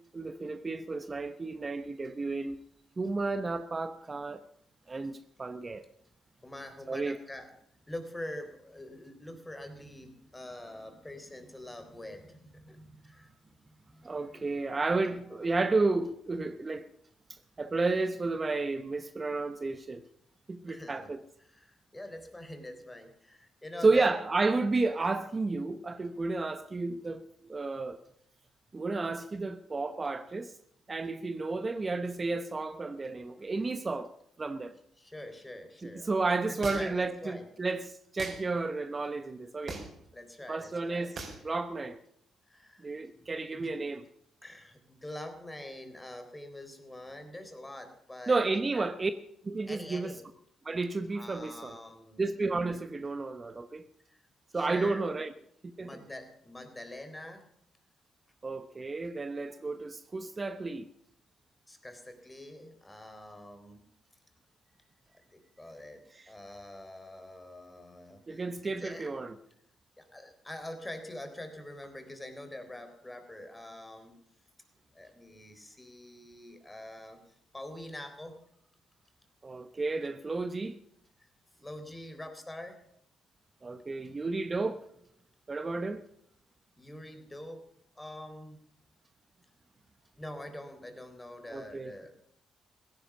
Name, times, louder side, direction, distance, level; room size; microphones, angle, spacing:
voice 1, 0.1-2.6 3.0-4.4 4.9-5.8 6.9-7.2 14.0-16.8 17.3-20.0 20.5-21.2 23.8-27.2 27.5-28.0 28.7-30.5 30.9-34.1 34.4-34.7 35.8-39.8 40.5-41.2 41.4-42.0 42.8-44.0 48.3-49.1 49.4-50.1 50.6-51.8 52.2-53.8 54.5-55.3 55.6-55.9 58.4-60.9 68.3-69.3 79.4-80.8 83.6-84.8 85.5-86.0 91.5-92.0, right 3 dB, 35° right, 0.9 m, -32 dB
voice 2, 6.4-7.5 7.9-14.3 15.2-15.5 20.7-21.1 21.4-24.1 35.0-37.5 40.1-41.1 41.4-41.5 42.5-42.9 43.1-43.8 44.4-48.4 48.7-48.9 49.7-50.2 51.1-52.2 54.1-54.2 54.5-55.0 55.8-57.5 61.7-63.8 65.3-69.1 70.0-74.1 74.9-78.4 81.2-81.3 81.6-82.8 86.8-87.7 88.0-88.6 90.2-92.1, left 1 dB, 15° left, 3.7 m, -45 dB
sound 1, 36.6-37.1 38.2-38.4 39.7-40.0 41.2-41.4, right 3 dB, 50° right, 4.7 m, -39 dB
16.0 x 10.5 x 7.2 m
supercardioid pair, 55°, 0 cm